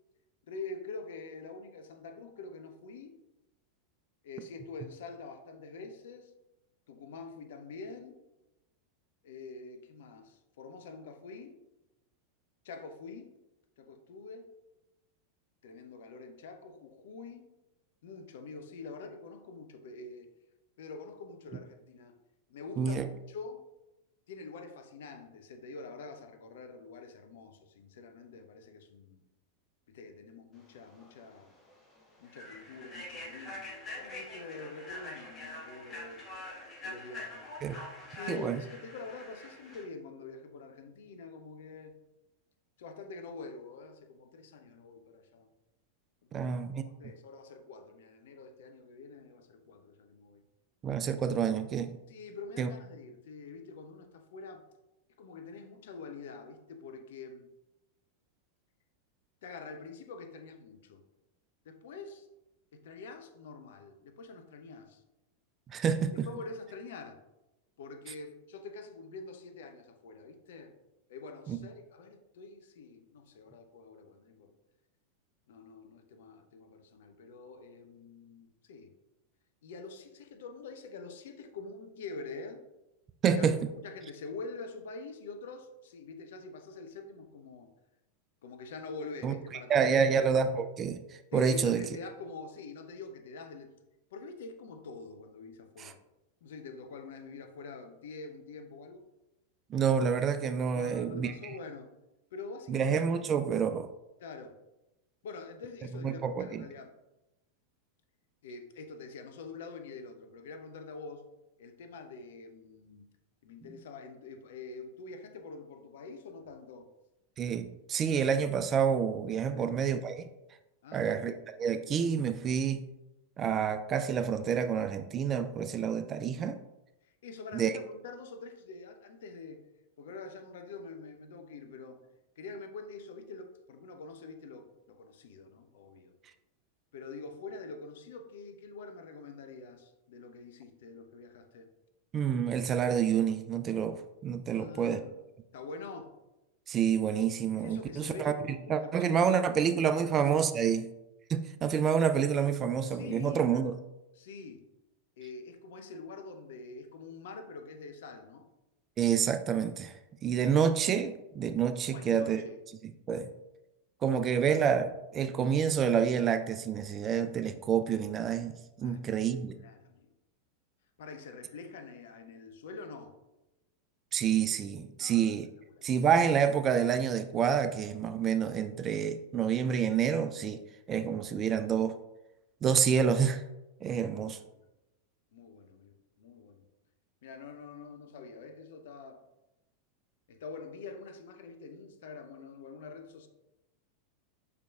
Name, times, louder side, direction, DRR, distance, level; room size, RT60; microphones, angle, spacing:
voice 1, 0.5-3.2 4.2-6.3 6.9-8.2 9.2-11.6 12.6-13.3 13.8-14.4 15.6-17.5 18.0-20.3 20.8-22.1 22.5-23.0 23.3-23.6 24.3-29.2 29.9-31.5 32.2-36.2 36.8-37.5 38.1-42.0 42.8-45.5 46.2-46.6 46.8-50.4 52.1-54.6 55.2-57.5 59.4-61.0 61.7-62.3 62.7-65.0 66.3-67.2 67.8-70.7 71.1-74.5 75.5-78.9 79.6-82.6 83.4-83.5 83.8-87.7 88.4-89.9 91.3-93.7 94.1-96.0 96.4-99.1 100.7-101.9 102.3-102.9 104.2-104.6 105.2-106.9 108.4-111.2 111.6-113.1 113.4-116.9 119.5-119.8 120.8-121.3 127.0-129.6 130.0-132.0 132.4-136.1 136.9-141.7 144.5-145.3 145.5-146.1 147.5-150.1 152.9-153.6 154.1-154.6 155.2-158.5 161.8-162.6 168.8-169.0 169.5-170.1 171.0-173.1 175.0-175.3 175.7-175.9 184.5-184.7 185.3-186.6 187.2-189.2 190.3-193.3, left 4 dB, 60° left, 5 dB, 0.5 m, -45 dB
voice 2, 22.8-23.1 37.6-37.8 38.3-38.6 46.3-46.8 50.8-52.0 52.6-52.7 65.7-66.3 71.5-71.6 83.2-83.6 89.2-89.3 89.7-91.0 91.3-91.8 95.8-95.9 99.7-101.5 102.7-103.9 106.0-106.6 117.4-120.2 120.9-122.9 123.4-126.6 127.5-127.7 142.1-145.0 146.7-148.3 148.7-150.9 151.3-153.7 159.0-159.9 160.2-162.4 163.1-163.3 164.0-169.6 174.1-175.5 175.8-180.6 180.9-182.0 182.6-183.4 183.8-184.4, right 7 dB, 25° right, 9 dB, 0.3 m, -28 dB
Human voice / Train, 31.0-31.1 31.5-31.7 32.2-39.8, left 2 dB, 20° left, 1.3 m, -45 dB
5.1 x 4.5 x 2.3 m, 0.95 s
figure-of-eight pair, 90°, 0 cm